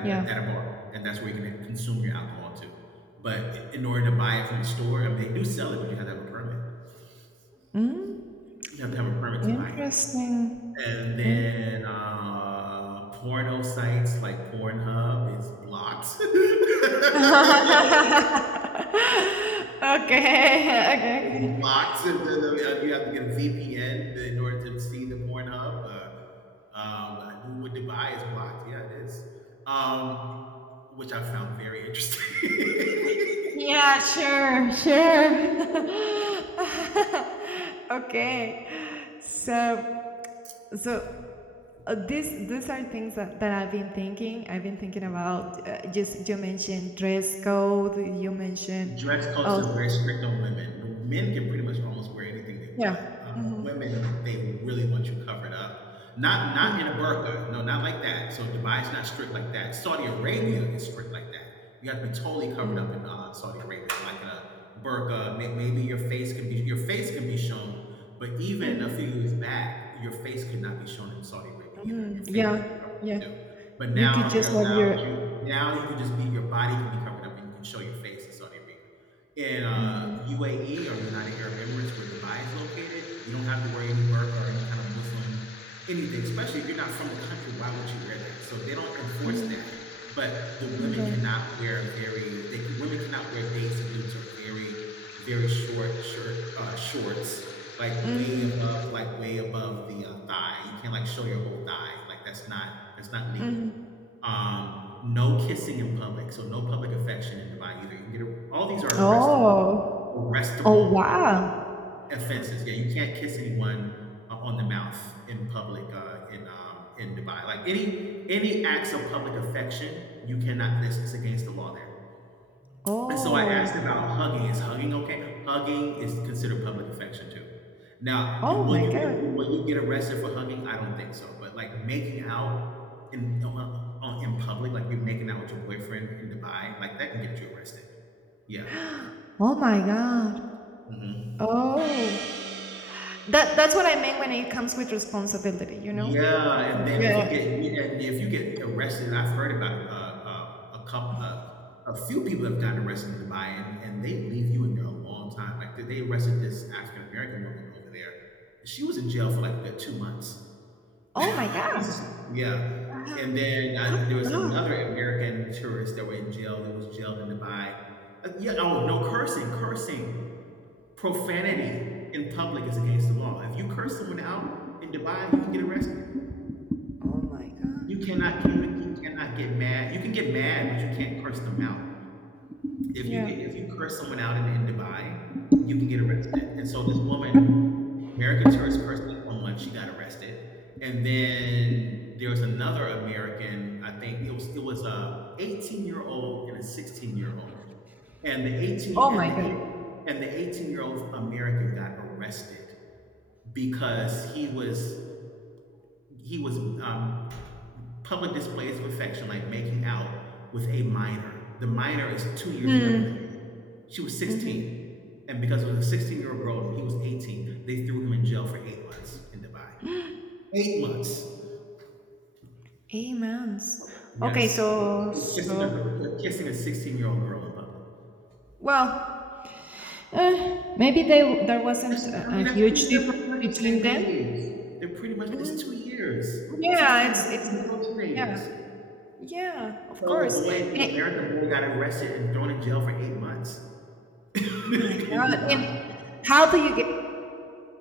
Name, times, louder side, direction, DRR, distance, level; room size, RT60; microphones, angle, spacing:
voice 1, 0.0-2.7 3.2-6.6 8.7-9.8 10.7-18.0 20.8-20.9 21.2-26.1 26.7-29.2 29.7-30.3 30.9-33.6 35.3-36.0 40.4-40.5 40.9-41.0 41.8-41.9 45.0-45.1 48.8-61.5 61.8-64.4 64.8-67.8 68.2-72.5 72.8-72.9 73.2-73.3 73.8-78.8 79.4-85.4 85.9-94.8 95.2-97.5 97.8-103.6 104.2-109.6 110.1-111.3 112.1-113.9 114.3-121.9 123.1-127.5 127.8-132.6 133.1-137.8 138.5-138.8 140.9-141.3 145.9-151.4 151.8-158.2 158.6-160.4 161.2-162.8 163.1-167.8 168.2-170.2 171.0-175.8 177.9-178.7 179.0-181.9 182.9-185.4 185.6-187.5 188.1-190.4 190.8-197.6 198.2-199.6 200.0-202.6 203.4-205.0 206.1-210.2 210.5-213.2 213.9-214.7 215.3-219.8 220.5-221.3 222.4-222.5 223.8-227.7 229.7-230.0 231.9-234.5 234.8-236.4 236.8-238.5 240.0-243.6 244.3-245.7 246.2-246.3, right 1 dB, 80° right, 5 dB, 1.5 m, -29 dB
voice 2, 7.7-8.3 8.9-9.0 9.4-10.5 11.2-11.4 17.1-21.5 33.6-35.5 35.7-39.8 40.7-41.0 41.9-48.9 49.4-49.6 52.8-53.0 53.4-53.7 56.6-56.8 60.4-60.6 62.6-62.9 68.6-68.9 71.8-72.6 73.0-73.2 73.9-75.0 79.8-80.2 89.2-89.6 90.8-91.2 98.0-98.5 103.4-103.7 109.0-109.8 110.6-111.5 122.8-123.7 128.4-129.1 138.7-139.1 139.4-140.4 141.4-142.2 142.8-146.1 146.7-147.3 161.1-161.8 162.9-163.3 163.9-164.5 171.5-171.6 173.8-174.0 174.4-174.5 175.3-175.5 175.7-175.9 176.1-177.9 178.2-178.7 180.6-181.3 181.6-181.7 182.5-183.3 185.3-185.7 186.3-187.6 188.0-188.2 188.4-188.6 189.6-189.7 194.2-194.3 199.0-199.5 212.6-213.1 214.3-214.6 219.8-220.1 222.9-225.7 228.6-229.0 229.4-233.0 233.4-234.0 235.3-235.6 236.5-237.6 238.2-238.4 239.2-240.4 240.7-240.9 244.8-245.6 246.2-246.8, right 1 dB, 10° right, 7 dB, 0.6 m, -25 dB
sound 1, 80.7-98.9, left 5 dB, 60° left, 1.6 m, -44 dB
Gong, 141.8-146.5, right 6 dB, 60° right, 0.8 m, -40 dB
19.0 x 9.9 x 6.7 m, 2.7 s
head